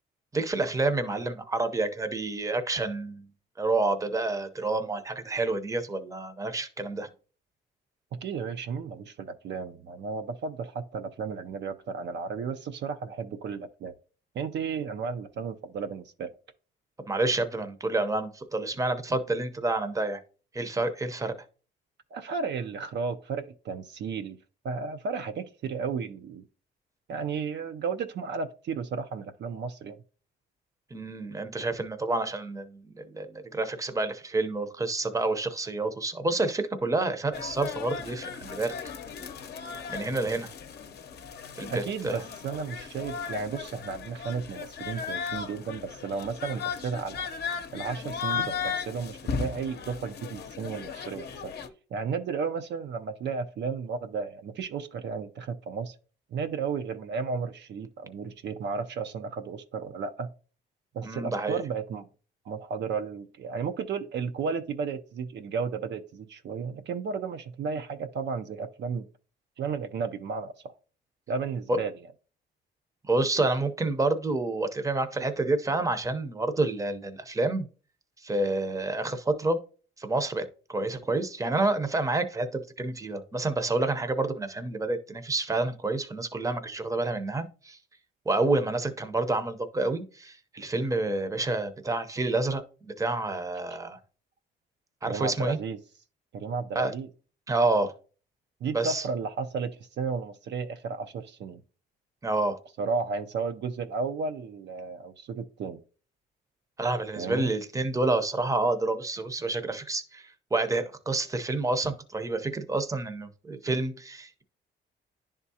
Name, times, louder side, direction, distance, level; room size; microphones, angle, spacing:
voice 1, 0.3-3.3 3.6-7.1 17.1-20.2 20.5-21.3 30.9-38.7 39.9-40.5 41.6-42.2 61.0-61.6 71.7-71.8 73.0-77.7 78.2-79.6 80.0-87.8 88.3-94.0 95.0-95.6 96.7-96.9 97.5-97.9 98.7-99.0 102.2-102.6 106.8-114.4, right 2 dB, 15° right, 0.7 m, -28 dB
voice 2, 8.1-13.9 14.3-16.3 22.1-24.4 24.6-26.4 27.1-30.0 41.7-47.3 47.7-51.5 51.9-56.0 56.3-60.3 60.9-62.1 62.5-69.1 69.6-70.5 71.3-71.9 95.1-95.8 96.3-97.1 98.6-101.6 102.8-105.8 107.2-107.5, right 5 dB, 60° right, 0.5 m, -33 dB
sound 1, 37.3-51.7, left 6 dB, 55° left, 0.7 m, -36 dB
10.5 x 3.6 x 2.7 m
cardioid pair, 90°, 20 cm